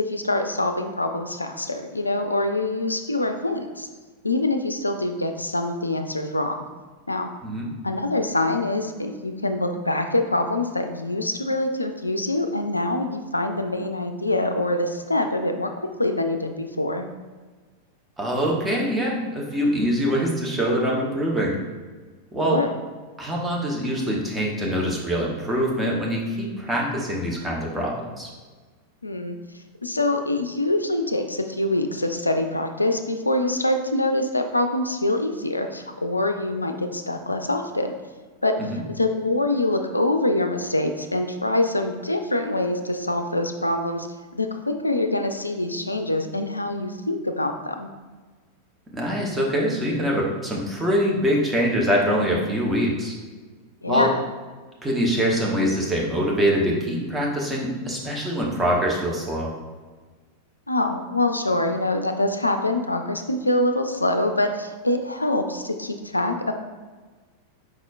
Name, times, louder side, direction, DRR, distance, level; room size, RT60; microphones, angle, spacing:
voice 1, 0.1-3.9 4.2-6.7 7.1-7.3 7.8-15.7 16.0-17.1 22.4-22.7 29.0-29.4 29.8-38.0 38.4-38.5 38.9-44.1 44.3-47.9 53.8-54.2 60.7-66.5, left 2 dB, 85° left, 6 dB, 0.3 m, -25 dB
voice 2, 18.2-21.6 22.3-22.6 23.2-28.3 38.7-38.8 48.9-53.1 53.9-54.1 54.8-59.5, equal, 10° right, -3 dB, 0.9 m, -24 dB
4.7 x 4.2 x 2.4 m, 1.4 s
figure-of-eight pair, 90°, 0 cm